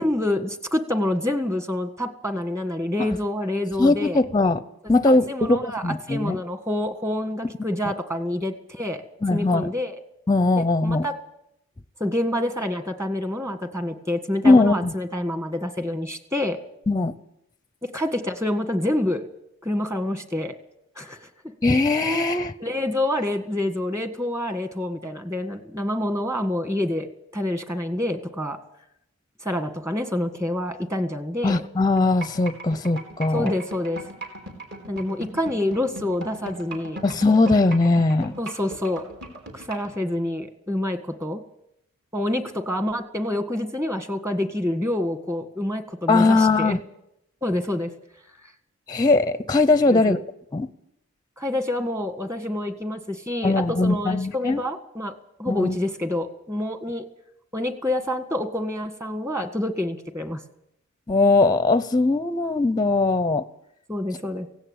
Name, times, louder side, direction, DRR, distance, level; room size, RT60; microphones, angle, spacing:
voice 1, 0.0-4.2 5.3-9.0 9.3-10.0 10.6-11.1 12.0-16.6 17.8-19.2 19.6-20.6 21.0-21.3 22.6-27.1 27.3-28.6 29.4-31.6 33.3-34.0 34.9-37.0 38.4-39.0 39.5-41.4 42.1-46.8 47.4-47.9 49.9-50.2 51.4-57.0 57.5-60.4 63.9-64.5, left 1 dB, 15° right, 8 dB, 1.6 m, -27 dB
voice 2, 3.8-4.6 4.9-6.4 9.2-9.7 10.3-11.1 14.4-14.9 16.9-17.1 21.6-22.5 31.4-33.5 37.0-38.3 46.1-46.8 48.9-50.2 50.5-50.7 53.4-54.6 55.5-55.8 61.1-63.5, left 3 dB, 15° left, 13 dB, 0.7 m, -20 dB
sound 1, 32.0-39.9, right 1 dB, 50° right, 4.6 m, -37 dB
17.0 x 17.0 x 8.9 m, 0.78 s
head